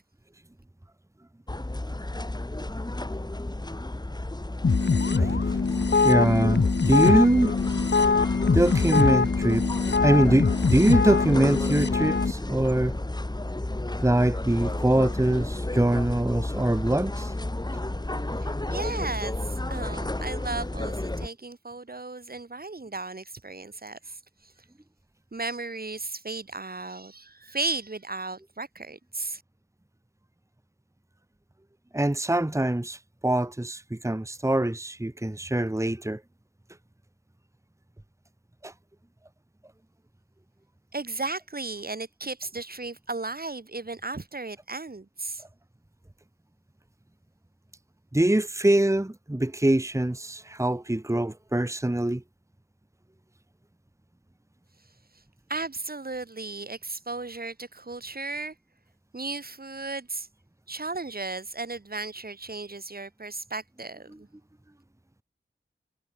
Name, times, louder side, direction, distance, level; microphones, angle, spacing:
sound 1, 1.5-21.3, left 1 dB, 20° left, 1.5 m, -32 dB
sound 2, 4.6-12.3, left 4 dB, 60° left, 1.1 m, -23 dB
voice 1, 5.2-7.5 8.5-9.7 10.0-12.9 14.0-17.3 17.7-17.8 31.9-36.2 38.6-38.7 48.1-52.2, right 1 dB, 15° right, 1.5 m, -24 dB
voice 2, 18.7-24.5 25.3-29.4 40.9-45.4 55.5-58.5 59.1-60.3 60.7-64.3, right 3 dB, 50° right, 2.2 m, -35 dB
cardioid pair, 40°, 21 cm